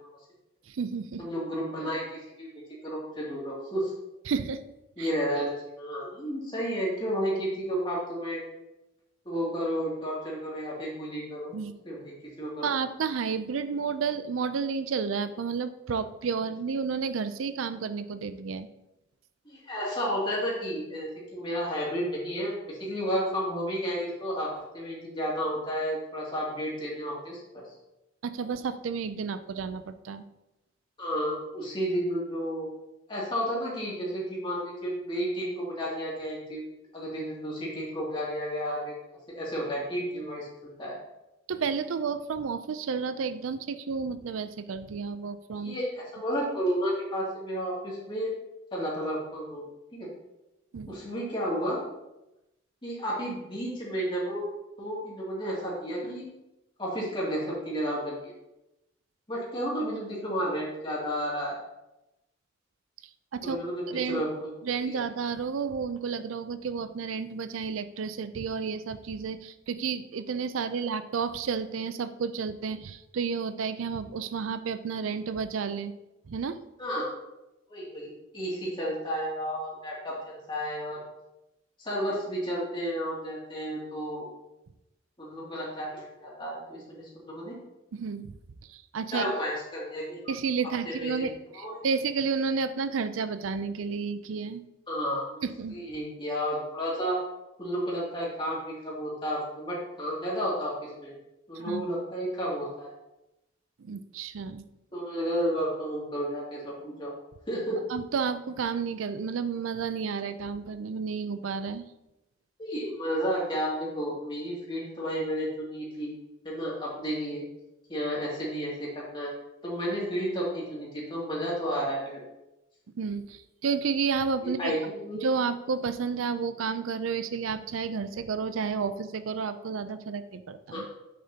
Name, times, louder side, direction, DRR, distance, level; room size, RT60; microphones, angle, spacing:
voice 1, 0.7-1.3 4.3-4.6 5.0-5.1 11.5-11.7 12.6-18.7 28.2-30.2 41.5-45.8 50.7-50.9 63.3-63.6 63.9-64.2 64.6-75.9 76.3-76.6 87.9-88.3 88.7-89.3 90.3-94.6 95.4-95.8 101.5-101.8 103.8-104.7 107.9-111.8 123.0-124.7 125.2-130.8, right 5 dB, 85° right, 12 dB, 0.5 m, -31 dB
voice 2, 1.2-2.5 2.8-3.9 5.0-8.4 9.2-11.5 11.8-12.7 19.4-27.6 31.0-32.7 33.1-36.6 36.9-38.9 39.3-40.5 40.8-40.9 45.6-48.3 48.7-49.6 49.9-50.1 50.9-51.8 52.8-54.5 54.8-56.3 56.8-58.3 59.3-61.6 63.4-65.0 76.8-77.1 77.7-81.0 81.8-84.3 85.2-87.5 89.1-90.3 90.6-91.3 91.5-91.8 94.9-95.4 95.7-97.2 97.6-101.1 101.5-102.9 104.9-107.1 107.5-107.8 112.6-116.1 116.4-117.4 117.9-119.3 119.6-122.2 124.4-125.2 130.7-130.9, equal, 25° left, -6 dB, 2.5 m, -32 dB
8.7 x 6.8 x 2.8 m, 0.94 s
head